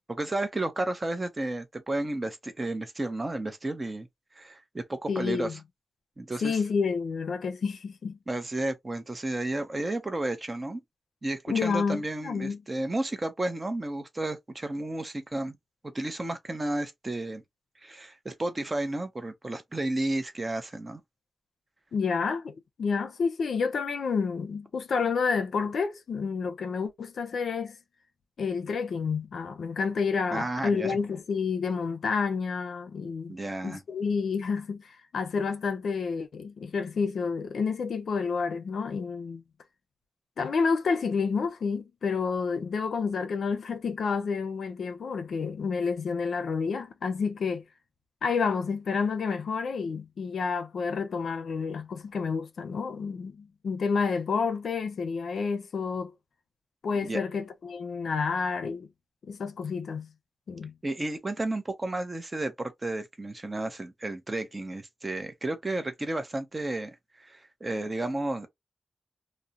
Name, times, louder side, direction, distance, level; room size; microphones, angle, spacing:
voice 1, 0.1-4.1 4.4-5.5 6.2-6.6 8.3-10.8 11.2-15.6 15.8-17.4 17.8-21.0 30.3-31.0 33.3-33.8 57.0-57.2 60.8-68.5, right 2 dB, 25° right, 0.6 m, -32 dB
voice 2, 5.1-5.6 6.4-8.2 11.5-12.6 21.9-27.8 28.4-33.3 33.6-39.4 40.4-47.6 48.2-56.1 56.8-58.9 59.2-60.1 60.5-60.7, left 5 dB, 75° left, 0.4 m, -29 dB
2.3 x 2.0 x 2.7 m
wide cardioid pair, 115°, 0 cm